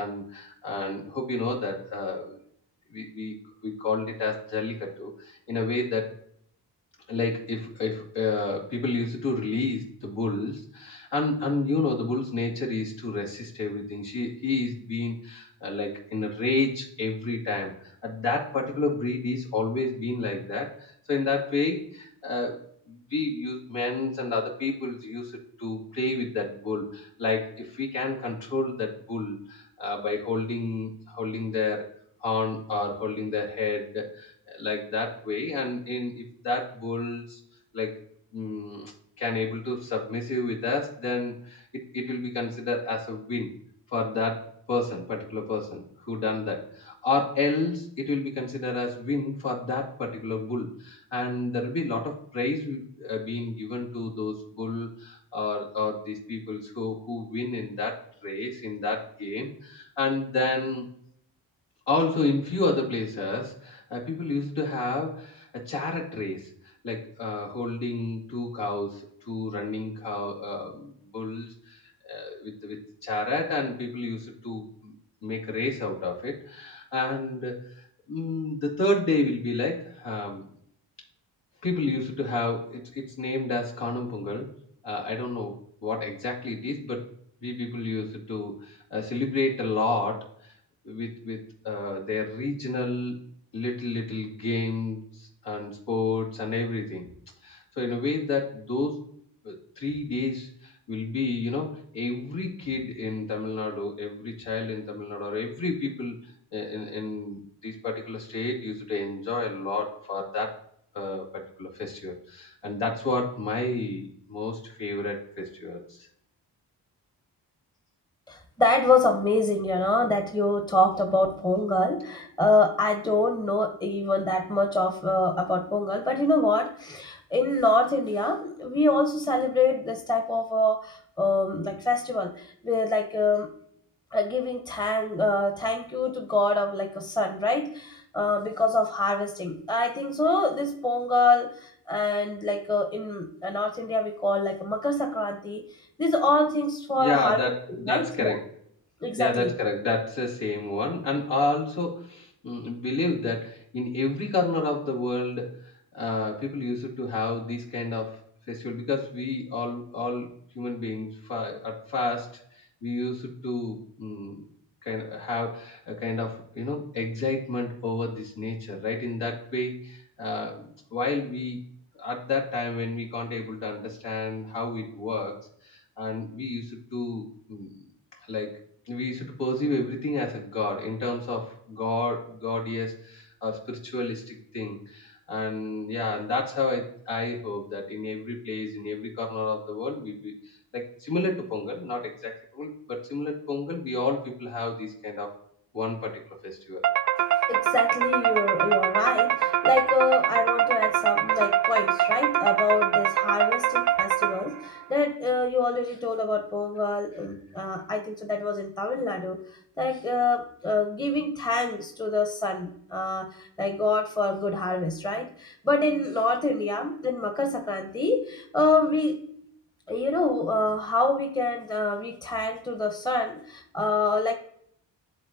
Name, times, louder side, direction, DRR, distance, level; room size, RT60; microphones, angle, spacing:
voice 1, 0.0-2.3 2.9-3.3 3.6-6.1 7.1-31.9 32.2-37.4 37.7-37.9 38.3-43.5 43.9-60.8 61.9-72.8 73.0-74.9 75.2-77.7 78.1-80.5 81.6-84.5 84.8-87.0 87.4-90.5 90.8-91.4 91.6-93.1 93.5-97.1 97.4-99.0 99.4-106.2 106.5-110.6 110.9-116.1 147.0-148.4 149.2-158.2 158.5-160.3 160.5-164.4 164.8-171.6 171.9-177.8 178.3-178.6 178.9-195.4 195.7-196.8, left 3 dB, 65° left, -3 dB, 2.4 m, -30 dB
voice 2, 118.3-133.5 134.1-145.6 146.0-148.3 149.0-149.5 197.5-209.4 209.8-219.2 219.9-224.3, left 2 dB, 10° left, 4 dB, 1.2 m, -26 dB
sound 1, 196.8-204.7, right 12 dB, 45° right, 0.4 m, -23 dB
11.0 x 3.9 x 2.8 m, 0.65 s
supercardioid pair, 40°, 47 cm